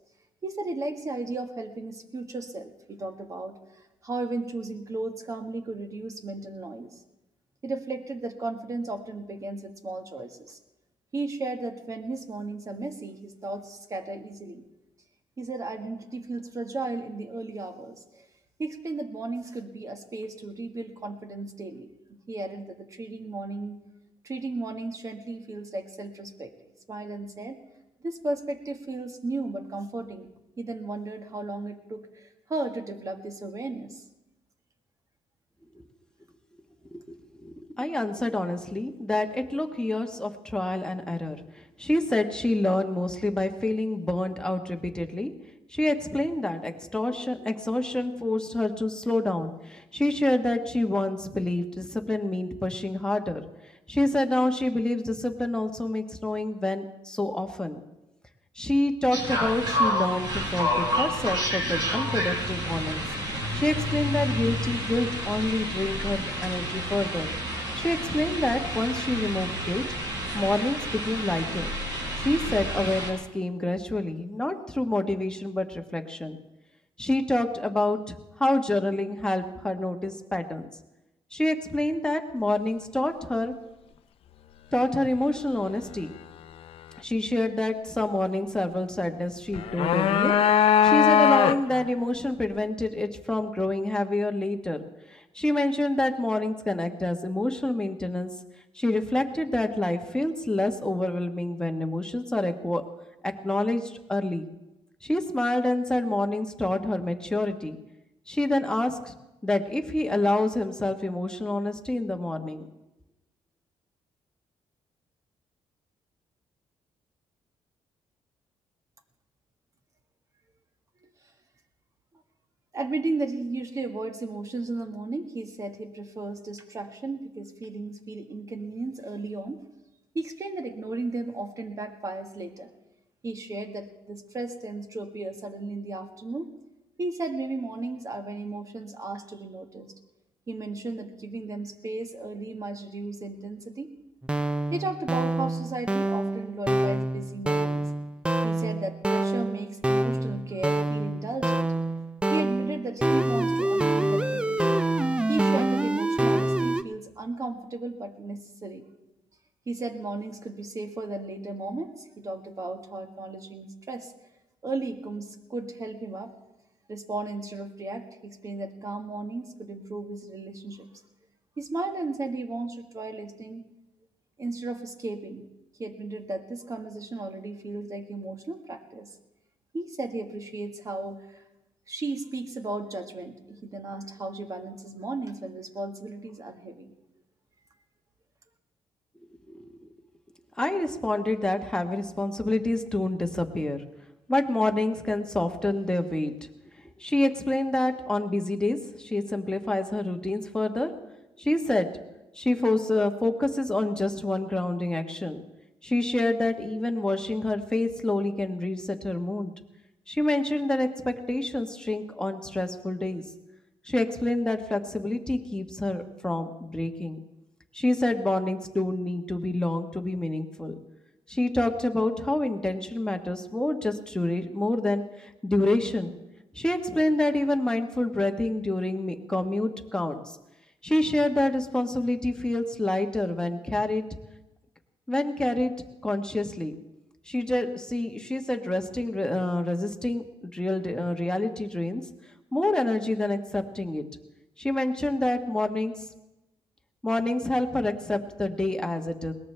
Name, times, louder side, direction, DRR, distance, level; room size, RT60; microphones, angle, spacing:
voice 1, 0.4-7.0 7.6-10.6 11.1-14.6 15.4-18.3 18.6-23.8 24.2-27.6 28.0-30.3 30.6-34.0 121.0-121.1 122.7-129.6 130.1-132.7 133.2-136.5 137.0-139.9 140.5-143.9 144.7-147.9 148.4-151.7 152.3-154.7 155.3-158.8 159.7-164.1 164.6-166.3 166.9-170.9 171.6-173.6 174.4-175.4 175.8-179.1 179.7-181.4 181.9-186.9, right 2 dB, 30° right, 6 dB, 1.6 m, -35 dB
voice 2, 36.9-45.3 45.7-53.4 53.9-57.8 58.6-63.0 63.5-67.3 67.7-69.8 70.3-71.7 72.1-76.4 77.0-80.7 81.3-83.5 84.7-86.1 87.0-90.4 90.8-98.3 98.7-102.8 103.2-104.5 105.0-107.8 108.3-109.1 109.4-112.7 189.5-189.8 190.6-193.8 194.3-196.3 197.0-200.9 201.4-201.9 202.4-205.4 205.8-209.5 210.1-213.2 213.8-217.2 217.7-220.7 221.3-226.1 226.5-230.4 230.8-234.0 235.1-235.7 236.0-236.7 237.3-242.0 242.5-244.0 244.6-245.9 247.0-249.3, left 1 dB, 10° left, 5 dB, 1.3 m, -27 dB
sound 1, 59.1-73.1, equal, 50° right, 7.3 m, -30 dB
sound 2, 89.5-91.9, left 9 dB, 70° left, 0.6 m, -20 dB
sound 3, 144.2-156.8, right 2 dB, 10° right, 0.5 m, -26 dB
21.5 x 19.0 x 3.3 m, 0.96 s
cardioid pair, 120°, 10 cm